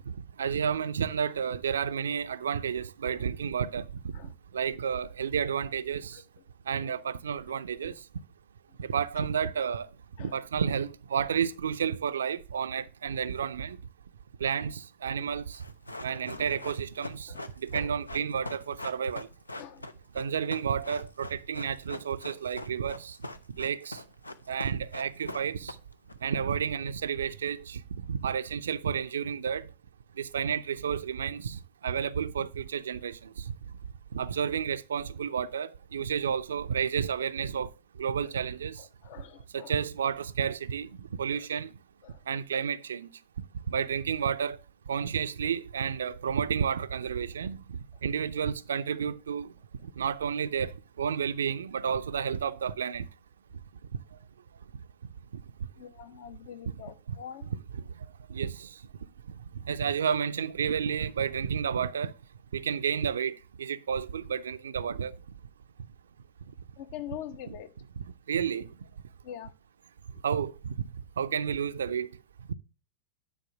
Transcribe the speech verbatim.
As you have mentioned that uh, there are many advantages by drinking water, like uh, healthy advantages and uh, personal advantages. Apart from that, uh, personal health, water is crucial for life on earth and the environment. Plants, animals, and entire ecosystems depend on clean water for survival. Conserving water, protecting natural sources like rivers, lakes, and aquifers, and avoiding unnecessary wastage are essential for ensuring that this finite resource remains available for future generations. Observing responsible water usage also raises awareness of global challenges such as water scarcity, pollution, and climate change. By drinking water consciously and uh, promoting water conservation, individuals contribute to not only their own well being but also the health of the planet. Yeah, I agree with your point. Yes. Yes, as you have mentioned previously, by drinking the water, we can gain the weight. Is it possible by drinking the water? We can lose the weight. Really? Yeah. How? How can we lose the weight?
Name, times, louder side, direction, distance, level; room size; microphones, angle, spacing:
voice 1, 0.4-3.8 4.5-6.2 6.7-7.9 8.8-9.9 10.2-13.8 14.4-15.6 16.0-17.3 17.6-19.3 20.1-23.2 23.6-24.0 24.5-25.8 26.2-27.8 28.1-29.7 30.2-33.2 34.1-37.7 38.0-38.8 39.5-41.7 42.3-43.1 43.7-44.6 44.9-47.6 48.0-49.5 49.8-50.7 51.0-53.1 57.7-57.8 58.3-58.7 59.7-62.1 62.5-65.1 67.5-67.6 68.0-68.7 70.2-70.7 71.2-72.1, right 7 dB, 65° right, 0.5 m, -31 dB
Run, 15.5-26.1 26.4-26.5, left 1 dB, 80° left, 0.6 m, -42 dB
voice 2, 16.1-16.6 17.3-17.4 17.7-17.9 19.6-19.8 39.0-39.7 42.0-42.2 55.8-57.5 66.8-67.7 69.2-69.5, left 10 dB, 50° left, 1.0 m, -44 dB
9.5 x 4.2 x 5.9 m
figure-of-eight pair, 90°, 0 cm